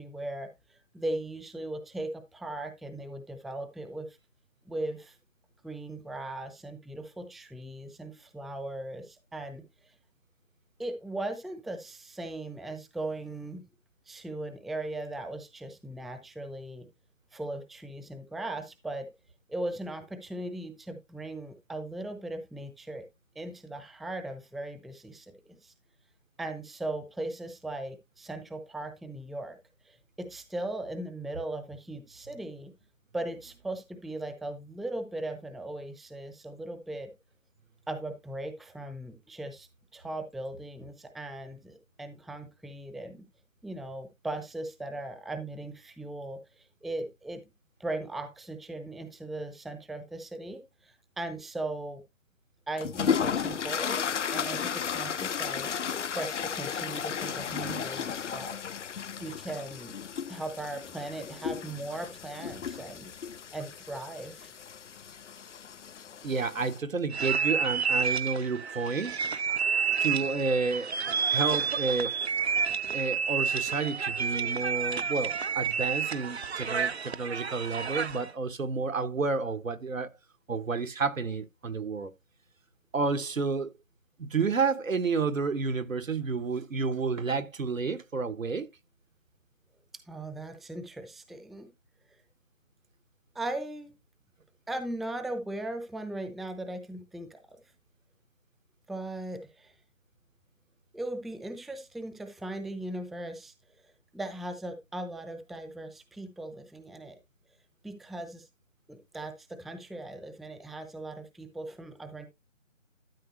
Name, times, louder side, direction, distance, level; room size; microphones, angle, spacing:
voice 1, 0.0-4.2 4.7-5.2 5.6-9.6 10.8-13.6 14.1-16.9 17.3-19.1 19.5-23.0 23.4-25.3 25.6-25.7 26.4-29.6 29.9-32.7 33.1-37.1 37.9-43.2 43.6-47.4 47.8-52.0 52.7-54.0 54.3-55.7 56.1-58.6 59.2-59.9 60.3-63.1 63.5-64.5 90.1-91.7 93.3-93.9 94.7-97.4 98.9-99.7 100.9-103.5 104.1-107.2 107.8-108.5 108.9-112.3, right 2 dB, ahead, 0.4 m, -38 dB
sound 1, 52.8-66.8, left 7 dB, 65° left, 0.5 m, -34 dB
voice 2, 66.2-69.2 70.0-71.0 71.3-72.1 72.9-80.1 80.5-82.1 82.9-83.7 84.2-88.7, right 4 dB, 85° right, 1.1 m, -30 dB
sw.mikolajek, 67.1-78.3, right 6 dB, 55° right, 0.5 m, -30 dB
12.0 x 4.8 x 3.1 m
figure-of-eight pair, 170°, 39 cm